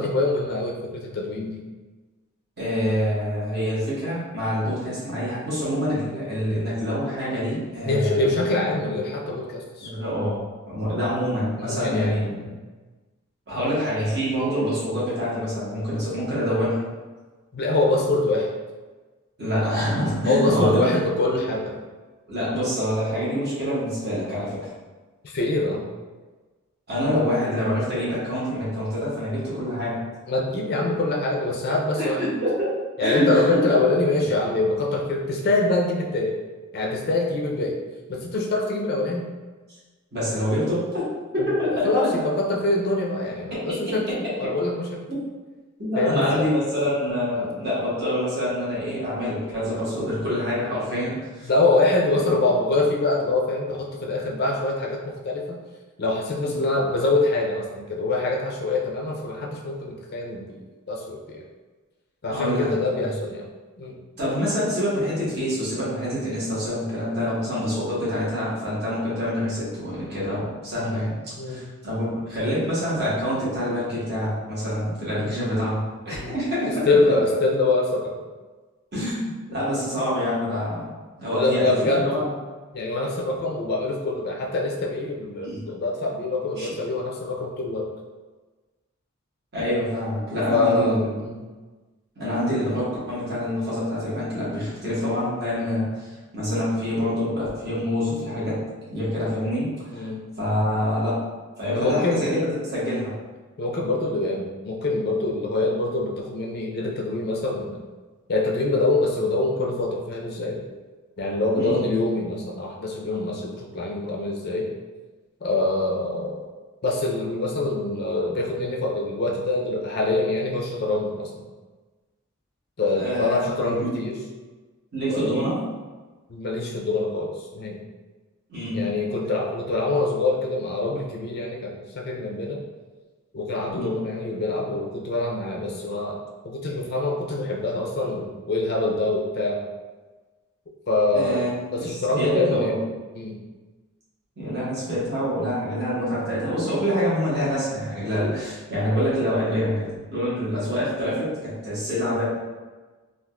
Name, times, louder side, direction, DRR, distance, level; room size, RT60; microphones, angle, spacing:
voice 1, 0.0-1.6 4.6-4.7 7.8-9.9 11.6-12.6 13.6-13.7 17.5-18.5 20.3-21.8 25.2-25.8 30.3-32.2 33.0-36.4 36.7-37.8 38.1-39.2 41.4-45.0 46.0-46.5 47.3-47.5 50.8-51.0 51.4-55.6 56.0-60.6 60.9-61.4 62.2-63.5 63.8-64.0 70.8-71.0 71.4-71.6 75.2-75.4 76.1-76.3 76.9-78.1 81.3-82.2 82.7-87.9 90.5-91.4 95.6-95.8 99.9-100.2 101.7-102.3 103.6-107.8 108.3-110.6 111.2-114.7 115.4-116.4 116.8-121.3 122.8-124.2 125.1-125.4 126.3-127.8 128.7-132.6 133.3-136.2 136.4-139.6 140.9-141.4 141.7-142.7 143.1-143.4 144.6-144.7, left 2 dB, 50° left, -1 dB, 0.4 m, -25 dB
voice 2, 2.6-8.3 9.8-12.3 13.5-16.8 19.4-20.9 22.3-24.7 26.9-30.0 32.0-32.7 33.0-33.8 40.1-42.1 43.5-43.6 45.1-45.2 45.8-51.5 56.4-56.6 62.3-63.1 64.2-77.2 78.9-80.9 81.2-82.3 85.4-85.6 86.6-86.8 89.5-91.2 92.1-96.1 96.3-98.6 98.9-100.1 100.4-101.2 101.6-103.1 111.5-111.9 122.9-123.9 124.9-125.6 128.5-128.8 133.7-134.0 141.1-142.8 144.4-152.2, equal, 50° right, -9 dB, 1.3 m, -26 dB
3.6 x 2.4 x 2.3 m, 1.3 s
head